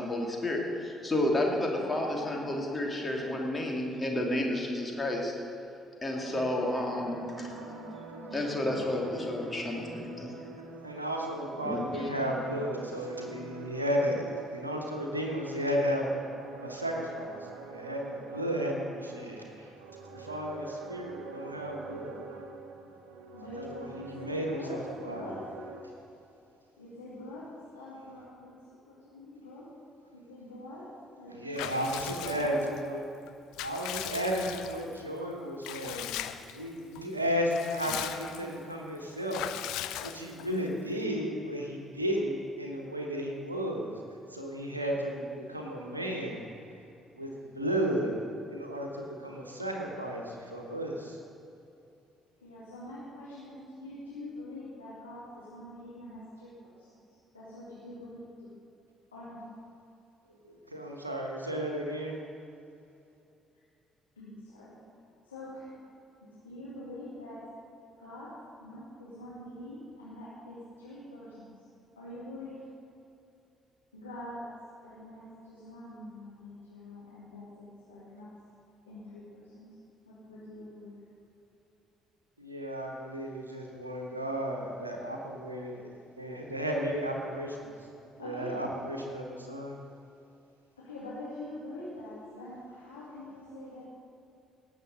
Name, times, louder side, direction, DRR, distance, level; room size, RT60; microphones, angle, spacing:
voice 1, 0.0-5.3 6.0-7.3 8.3-10.3 11.6-11.8, left 1 dB, 25° left, 0 dB, 2.8 m, -31 dB
voice 2, 1.7-2.6 3.1-3.3 6.7-9.3 9.7-9.9 12.1-12.5 23.3-24.7 25.1-25.3 26.8-27.4 27.7-28.5 28.9-29.6 30.1-30.8 31.2-31.3 31.6-31.7 32.3-32.5 52.4-56.9 57.3-58.5 59.1-59.4 64.2-64.7 65.2-65.8 66.4-67.4 68.0-68.3 68.6-71.5 72.0-72.7 73.9-74.4 74.8-78.3 78.9-79.7 80.0-81.0 88.2-88.6 90.8-93.9, left 1 dB, 80° left, -10 dB, 2.1 m, -45 dB
sound 1, 6.2-25.8, right 3 dB, 65° right, 1.3 m, -46 dB
voice 3, 10.8-16.2 16.6-17.4 17.6-19.7 20.1-22.2 23.5-24.8 25.0-25.2 31.3-33.0 33.6-39.4 40.0-43.9 44.3-46.7 47.1-48.2 48.5-51.2 60.4-62.2 82.4-87.7 88.2-89.7, equal, 85° right, 1 dB, 1.2 m, -34 dB
Water / Bathtub (filling or washing) / Liquid, 31.6-32.8 33.3-35.0 35.6-36.6 36.9-37.0 37.4-38.5 39.3-40.6, left 12 dB, 65° left, 0.4 m, -38 dB
18.0 x 6.8 x 6.6 m, 2.7 s
figure-of-eight pair, 45°, 0 cm